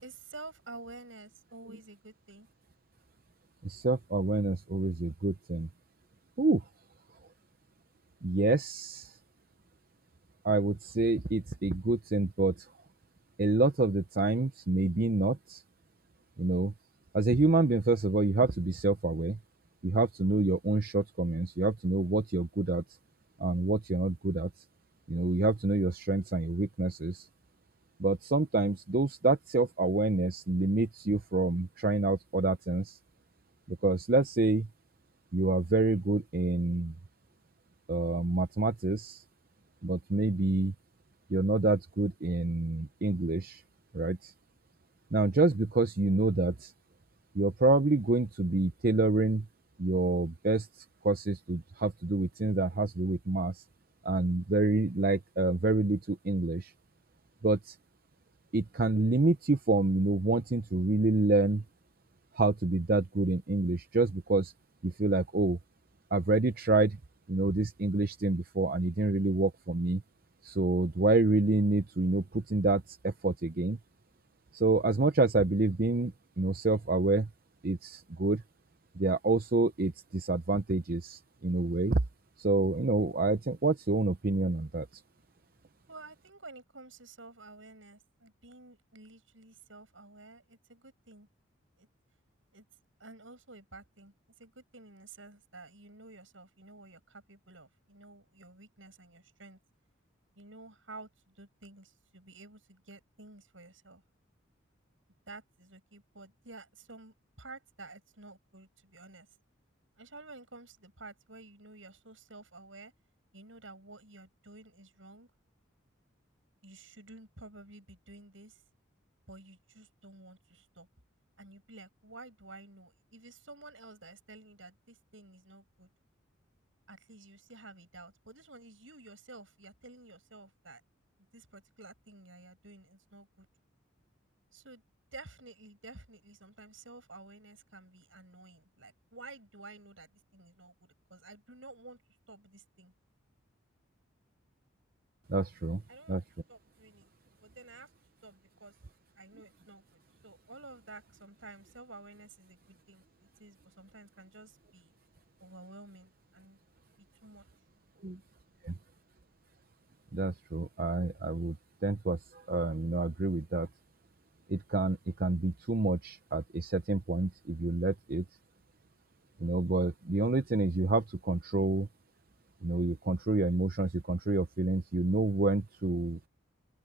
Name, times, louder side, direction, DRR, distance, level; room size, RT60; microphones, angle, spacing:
voice 1, 0.0-2.5 85.9-91.3 91.8-91.9 92.5-92.6 93.0-94.1 94.4-99.6 100.4-104.0 105.3-109.3 110.0-112.9 113.3-115.3 116.6-118.6 119.3-120.9 121.4-125.9 126.9-130.8 131.3-133.5 134.5-134.8 135.1-142.0 142.3-142.9 145.9-146.2 146.5-147.1 147.4-147.9 148.2-148.7 149.2-154.9 155.4-156.6 157.0-157.5, right 2 dB, 75° right, 7.4 m, -51 dB
voice 2, 3.6-5.7 6.4-6.6 8.2-9.2 10.4-12.7 13.4-15.6 16.4-16.7 17.1-19.4 19.8-22.8 23.4-24.5 25.1-27.3 28.0-33.0 33.7-34.7 35.3-36.9 37.9-39.2 39.8-40.7 41.3-43.6 43.9-44.3 45.1-46.7 47.3-49.5 49.8-53.6 54.0-56.7 57.4-57.8 58.5-61.6 62.3-64.5 64.8-65.6 66.1-67.0 67.3-70.0 70.4-73.8 74.5-77.3 77.6-78.4 79.0-82.0 82.4-84.9 145.3-145.8 146.1-146.2 158.0-158.2 158.6-158.7 160.1-161.6 161.8-163.7 164.5-168.2 169.4-171.9 172.6-176.2, right 2 dB, 45° right, 0.7 m, -28 dB
open air
head